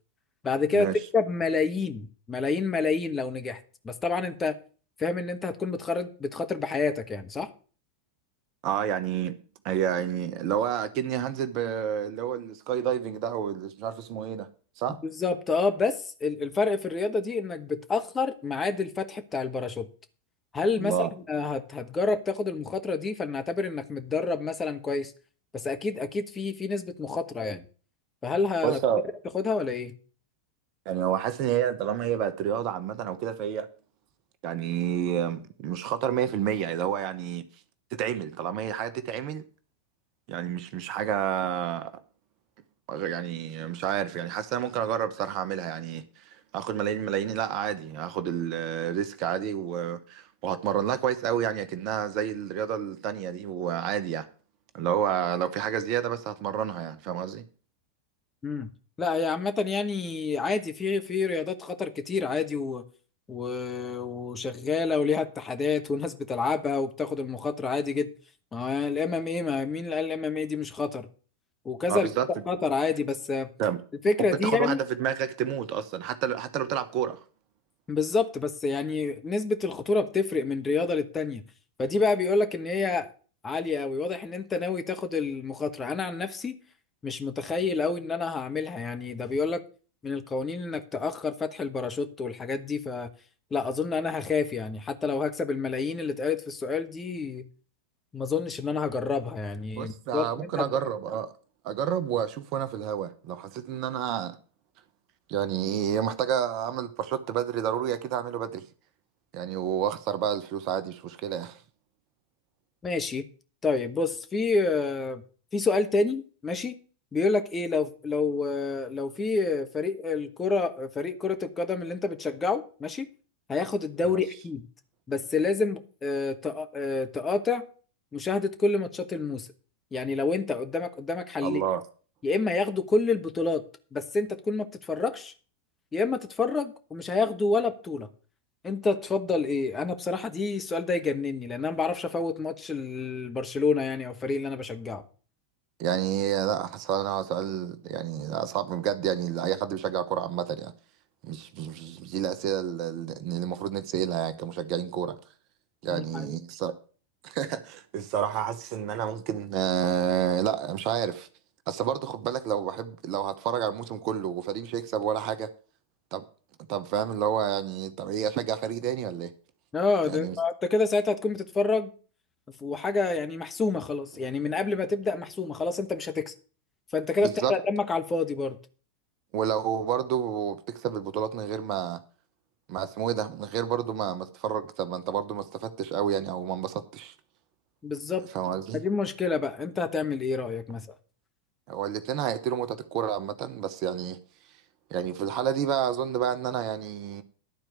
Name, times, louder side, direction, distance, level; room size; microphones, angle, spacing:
voice 1, 0.4-3.6 3.8-4.6 5.0-7.5 15.0-19.9 20.5-25.1 25.5-27.7 28.2-28.8 29.3-29.9 58.4-58.7 59.0-62.8 63.3-68.1 68.5-71.1 71.6-72.1 72.5-73.5 74.0-74.8 77.9-81.4 81.8-83.1 83.4-86.5 87.0-89.6 90.0-93.1 93.5-97.4 98.1-100.7 112.8-113.3 113.6-115.2 115.5-116.7 117.1-123.1 123.5-124.7 125.1-127.7 128.1-129.5 129.9-131.6 132.2-133.6 133.9-135.3 135.9-138.1 138.6-145.0 155.9-156.3 169.7-171.9 172.6-176.3 176.9-178.6 187.8-188.3 188.7-190.8, left 4 dB, 20° left, 1.3 m, -28 dB
voice 2, 8.6-9.4 9.6-14.5 14.8-15.0 20.8-21.1 28.6-29.0 30.8-33.7 34.4-37.4 37.9-39.4 40.3-41.9 42.9-54.3 54.7-57.5 71.9-72.3 73.6-73.8 74.4-77.2 99.8-101.3 101.6-104.4 105.3-108.6 109.3-111.6 124.1-124.2 131.4-131.8 145.8-150.7 151.2-155.2 155.8-156.7 157.2-161.3 161.7-165.5 166.1-166.2 166.7-169.3 170.0-170.4 177.2-177.5 179.3-182.0 182.7-187.1 188.3-188.8 191.7-194.2 194.9-197.2, right 9 dB, 40° right, 0.9 m, -29 dB
12.0 x 4.5 x 7.9 m
figure-of-eight pair, 90°, 0 cm